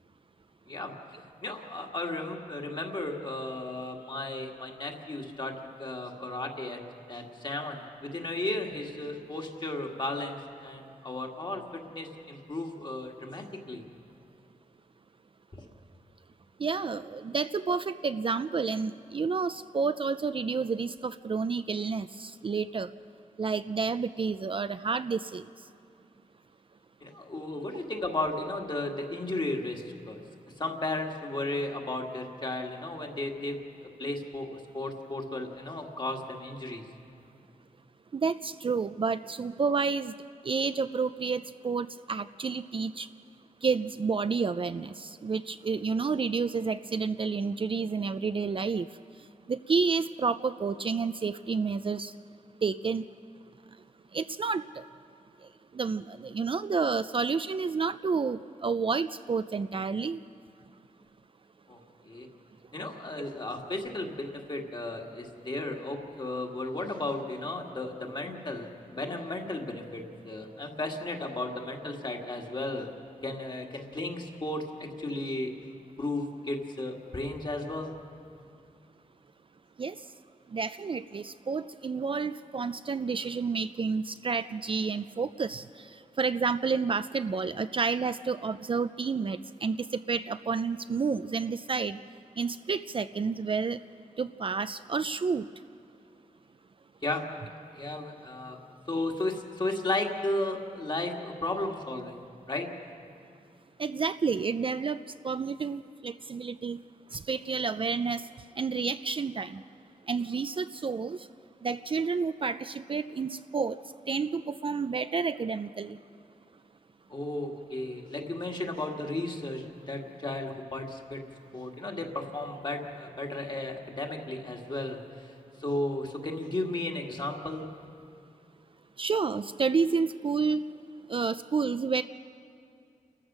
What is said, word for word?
Yeah, you know, I, I rem- uh, remember uh, my my nephew started uh, karate at that seven. Within a year, his uh, posture, balance, and our all fitness improve uh, dramatically. Yeah, that's a perfect example. And you know, sports also reduce risk of chronic illness later, like diabetes or heart disease. You know, wh- what do you think about you know the the injury risk? Because some parents worry about their child. You know, when they they uh, play sport, sports, sports will you know cause them injuries. That's true, but supervised age appropriate sports actually teach kids body awareness, which you know reduces accidental injuries in everyday life. The key is proper coaching and safety measures taken. It's not the you know the solution is not to avoid sports entirely. Okay. You know, uh, a physical benefit uh, is there. Okay. Uh, well, what about you know the the mental ben- mental benefits? Uh, I'm fascinated about the mental side as well. Can uh, can playing sports actually improve kids' uh, brains as well? Yes, definitely. Sports involve constant decision making, strategy, and focus. For example, in basketball, a child has to observe teammates, anticipate opponents' moves, and decide in split seconds whether to pass or shoot. Yeah, yeah. Uh, so so it's so it's like uh, life uh, problem solving, right? Exactly, it develops cognitive flexibility, spatial awareness, and reaction time. And research shows that children who participate in sports tend to perform better academically. Okay, like you mentioned about the research, that child who participate in sport, you know, they perform bet- uh, better uh, academically as well. So, so can you give me an example? Sure, studies in school uh, schools where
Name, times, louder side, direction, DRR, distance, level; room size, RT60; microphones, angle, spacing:
voice 1, 0.7-6.8 7.1-13.8 15.5-15.6 27.0-30.2 30.6-36.8 61.7-62.3 62.7-72.9 73.2-77.9 97.0-97.2 97.7-98.6 98.9-102.2 102.5-102.7 117.1-127.7, left 2 dB, 35° left, 2 dB, 1.9 m, -34 dB
voice 2, 16.6-22.9 23.4-25.4 38.1-40.1 40.4-43.1 43.6-48.9 49.5-52.1 52.6-53.0 54.1-54.8 55.7-60.2 79.8-79.9 80.5-92.0 92.4-93.8 94.2-95.5 103.8-106.8 107.1-108.3 108.6-109.6 110.1-111.3 111.6-113.8 114.1-116.0 129.0-130.6 131.1-132.0, right 5 dB, 40° right, 12 dB, 0.4 m, -30 dB
29.5 x 14.5 x 6.1 m, 2.5 s
wide cardioid pair, 135°, 13 cm